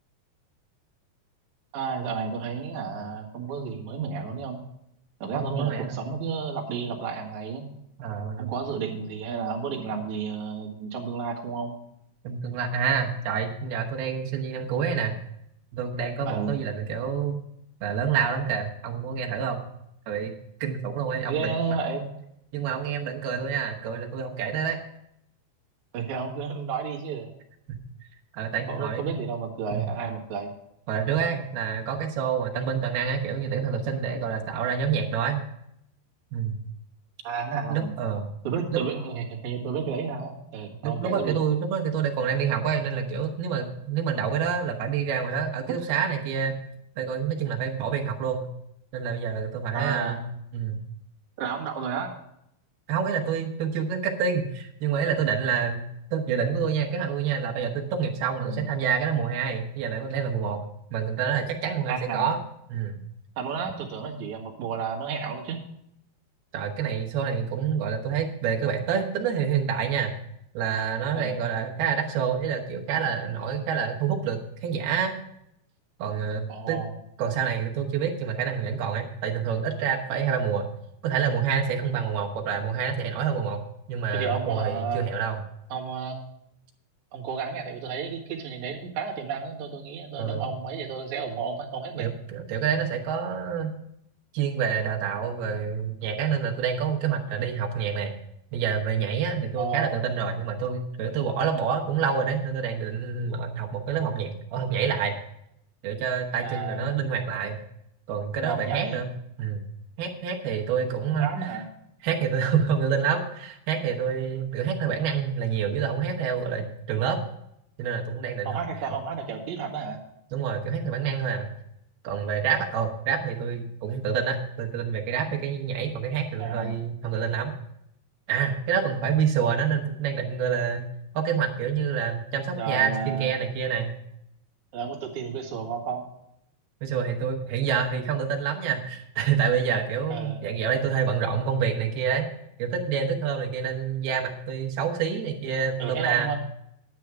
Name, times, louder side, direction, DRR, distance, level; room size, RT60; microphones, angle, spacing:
voice 1, 1.7-4.6 5.2-7.7 8.4-11.7 16.3-16.6 21.2-22.1 25.9-27.3 28.5-30.5 37.2-37.9 38.4-41.4 49.7-50.2 51.4-52.1 58.4-58.7 61.9-62.3 63.4-65.6 71.1-71.4 76.5-76.9 84.1-85.1 85.7-86.2 87.1-92.1 99.6-100.0 106.4-106.9 108.4-109.0 111.2-111.7 118.4-120.0 126.4-126.8 132.5-133.3 134.7-136.0 140.1-140.4 145.8-146.4, right 6 dB, 55° right, -2 dB, 2.6 m, -32 dB
voice 2, 5.3-6.0 8.0-8.5 12.2-15.2 15.7-17.4 17.8-19.7 20.1-20.3 20.6-21.5 22.5-24.8 28.3-29.0 29.7-29.9 30.9-35.4 36.3-36.6 37.7-38.3 38.7-38.8 40.8-46.6 47.0-48.5 48.9-50.2 50.5-50.8 52.9-55.8 56.1-62.4 62.7-63.0 66.5-70.1 70.5-75.2 76.0-76.8 77.2-80.7 81.0-83.6 83.9-85.4 90.2-90.5 92.0-93.7 94.3-98.1 98.5-105.1 105.8-107.6 108.1-109.1 109.4-109.6 110.0-111.5 112.0-117.2 117.8-118.6 120.3-121.5 122.0-127.5 128.3-130.8 131.1-133.9 136.8-142.3 142.6-146.3, right 7 dB, 70° right, 1 dB, 2.9 m, -27 dB
10.5 x 9.3 x 4.7 m, 0.76 s
omnidirectional pair, 5.0 m